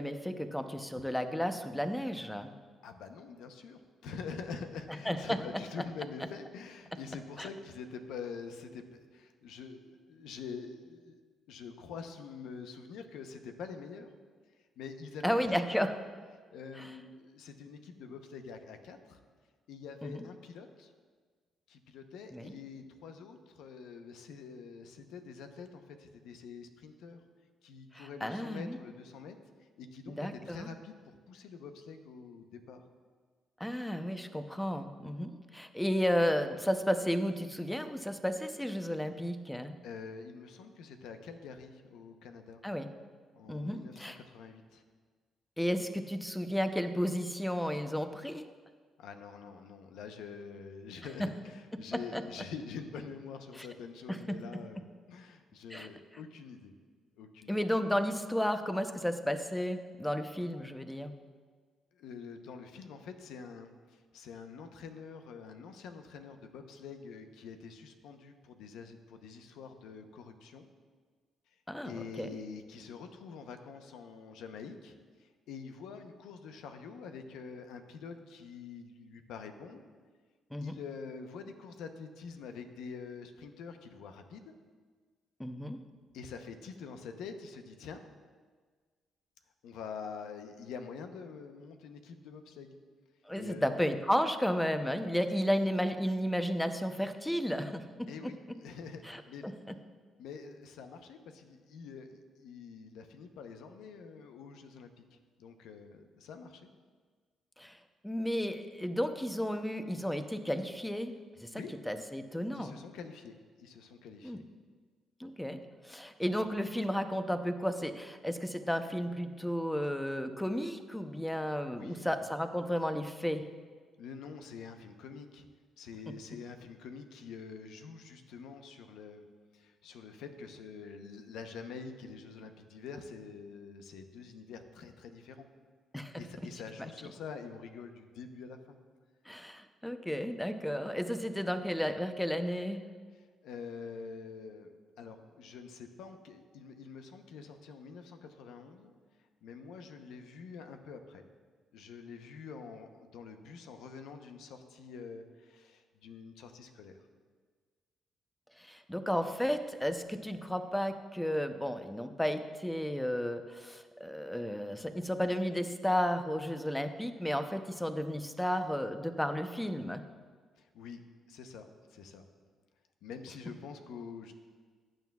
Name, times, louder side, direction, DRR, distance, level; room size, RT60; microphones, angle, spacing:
voice 1, 0.0-2.5 4.9-5.4 5.8-5.9 7.4-7.5 15.2-15.9 16.8-16.9 20.0-20.2 22.3-22.5 27.9-28.8 30.1-30.7 33.6-39.8 42.6-42.9 43.5-44.2 45.6-48.4 51.9-52.2 53.6-53.7 54.1-54.2 55.7-55.9 57.5-61.1 71.7-72.3 80.5-80.8 85.4-85.8 93.3-98.1 99.0-99.7 107.6-107.8 108.0-111.1 111.4-112.8 114.2-114.4 115.2-123.5 135.9-136.3 139.3-142.8 158.6-170.0, equal, 5° left, 8 dB, 0.7 m, -33 dB
voice 2, 2.8-11.2 11.5-14.1 14.8-15.9 16.5-19.2 19.7-20.9 21.7-27.2 27.6-32.8 39.8-42.6 43.3-44.8 49.0-54.8 55.1-56.7 57.2-57.6 61.9-70.7 71.8-79.8 80.6-84.5 86.1-88.0 89.6-92.8 93.3-93.8 98.1-99.5 100.2-106.7 111.5-111.7 112.5-114.4 121.7-122.1 124.0-125.5 125.8-129.3 129.5-135.5 136.1-138.8 143.4-148.9 149.4-151.2 151.7-157.0 170.6-171.0 171.3-172.2 173.0-174.3, left 5 dB, 85° left, 7 dB, 0.8 m, -46 dB
15.0 x 9.0 x 2.4 m, 1.5 s
cardioid pair, 90°, 0 cm